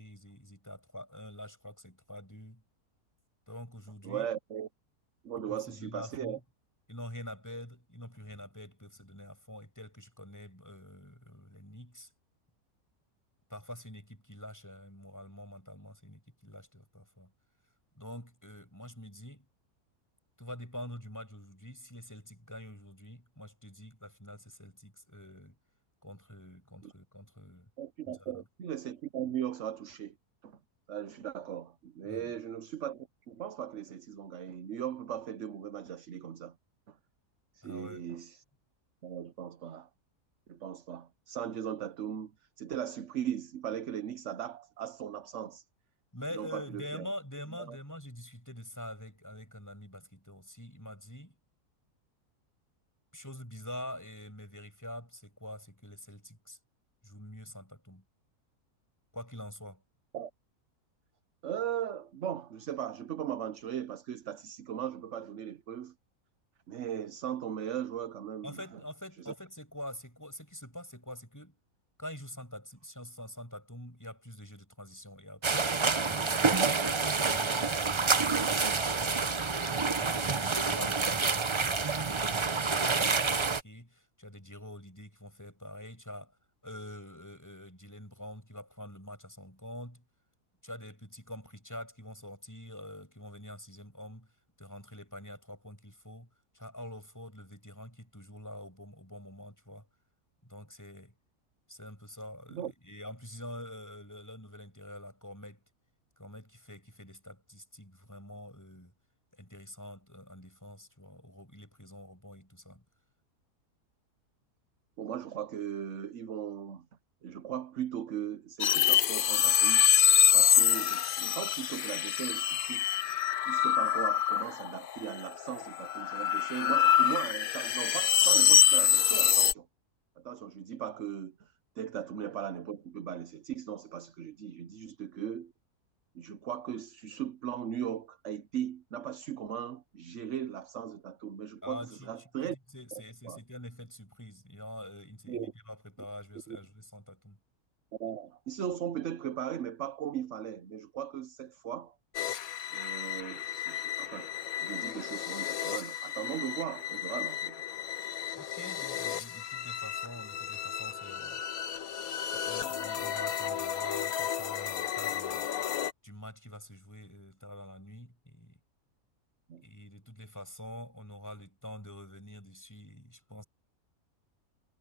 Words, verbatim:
ils, ils étaient à trois un. Là, je crois que c'est trois deux. Donc aujourd'hui, Ouais, ils vont ils peuvent devoir se se donner à surpasser, hein. fond. Ils n'ont rien à perdre. Ils n'ont plus rien à perdre. Ils peuvent se donner à fond. Et tel que je connais euh, euh, les Knicks, parfois c'est une équipe qui lâche, hein, moralement, mentalement, c'est une équipe qui lâche parfois. Donc, euh, moi, je me dis, tout va dépendre du match aujourd'hui. Si les Celtics gagnent aujourd'hui, moi, je te dis que la finale, c'est Celtics euh, contre, contre, contre Je suis d'accord. Indiana. Si le Celtics à New York sera touché, ça, je suis d'accord. Ouais. Mais je ne suis pas, je ne pense pas que les Celtics vont gagner. New York ne peut pas faire deux mauvais matchs d'affilée comme ça. Ah ouais. C'est, c'est- non, je pense pas. Je pense pas. Sans Jason Tatum, c'était la surprise. Il fallait que les Knicks s'adaptent à son absence. Ils Mais n'ont pas euh, pu le faire. dernièrement, dernièrement, dernièrement, j'ai discuté de ça avec, avec un ami basketteur aussi. Il m'a dit, chose bizarre et mais vérifiable, c'est quoi? C'est que les Celtics jouent mieux sans Tatum. Quoi qu'il en soit. Euh, bon, je sais pas. Je peux pas m'aventurer parce que statistiquement, je peux pas donner les preuves. Mais sans ton meilleur joueur, quand En même, fait, en fait, je en sais fait, c'est quoi? C'est quoi? Ce qui se passe, c'est quoi? C'est que quand ils jouent sans, Tat- sans, sans- sans Tatum, il y a plus de jeux de transition. Il y a plus de jeux de transition. Et tu as des joueurs comme Jaren Jackson Junior qui vont faire des transitions et qui vont te marquer. Tu as des Jero Holiday qui vont faire pareil. Tu as euh, euh, euh, Jaylen Brown qui va prendre le match à son compte. Tu as des petits comme Pritchard qui vont sortir, euh, qui vont venir en sixième homme, te rentrer les paniers à trois points qu'il faut. Tu as Al Horford, le vétéran, qui est toujours là au bon, au bon moment, tu vois. Donc, c'est, c'est un peu ça. pas. Et en plus, ils ont euh, le, leur nouvel intérieur, la Cormet, Cormet qui fait, qui fait des statistiques vraiment euh, intéressantes euh, en défense, tu vois. Au re- il est présent au rebond et tout ça. Pour moi, je crois que ils vont. Je crois plutôt que cette situation sans Tatum, parce que je, je pense plutôt que l'adversaire est surpris. Il sait pas encore comment s'adapter à l'absence de Tatum. C'est l'adversaire. Moi, pour moi, hein, ça- non, pas, pas n'importe quel adversaire. Attention. Attention, je ne dis pas que dès que Tatum n'est pas là, n'importe qui peut battre les Celtics. Non, c'est pas ce que je dis. Je dis juste que je crois que sur ce plan, New York a été, n'a pas su comment gérer l'absence de Tatum. Mais je crois Ah, que ce tu, sera tu- très. c'est- c'est- c'est- c'était un effet de surprise. Genre, euh, il il n'était pas préparé à jouer, à jouer sans Tatum. Ils se sont peut-être préparés, mais pas comme il fallait. Mais je crois que cette fois, euh, enfin, je dis des choses comme ça. Attendons de voir. On verra là. Ok, de, de- de- de toutes les façons, de toutes les façons, c'est, c'est comme tu dis, on va attendre de voir quel sera le résultat de- du match qui va se jouer euh, tard dans la nuit. Et, et de toutes les façons, on aura le temps de revenir dessus. Et je pense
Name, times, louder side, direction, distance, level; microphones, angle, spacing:
voice 1, 0.0-2.6 3.5-4.3 5.5-6.4 6.9-12.1 13.5-17.3 18.0-19.5 20.4-25.6 26.0-27.7 28.1-28.2 32.0-32.3 37.6-38.0 46.1-51.3 53.1-56.6 57.0-58.0 59.1-59.8 68.4-71.6 72.0-79.3 79.9-86.3 86.6-90.0 90.6-94.3 94.6-96.3 96.5-99.9 100.4-101.1 101.7-105.6 106.2-108.9 109.3-112.8 141.6-142.1 142.4-147.4 158.3-161.4 162.3-165.5 166.0-168.6 169.6-173.4, left 1 dB, 10° left, 6.9 m, -46 dB
voice 2, 4.0-4.7 5.2-6.4 26.8-26.9 27.8-30.1 30.4-30.6 30.9-36.6 36.9-37.0 37.5-38.4 39.0-39.9 40.5-42.3 42.6-45.6 46.3-47.1 47.7-47.8 60.1-60.3 61.4-65.9 66.7-68.6 69.2-69.3 102.5-102.7 115.0-116.9 117.2-119.9 120.3-122.8 123.5-129.7 130.2-135.5 136.1-142.6 143.2-143.4 145.3-145.5 146.5-146.6 148.0-151.9 152.7-157.6 169.5-169.6, right 10 dB, 55° right, 1.1 m, -38 dB
sound 1, 75.4-83.6, right 4 dB, 30° right, 0.5 m, -28 dB
sound 2, 118.6-125.0 125.3-129.5, left 10 dB, 85° left, 0.4 m, -24 dB
sound 3, 152.1-165.9, left 9 dB, 65° left, 1.3 m, -35 dB
omnidirectional pair, 1.6 m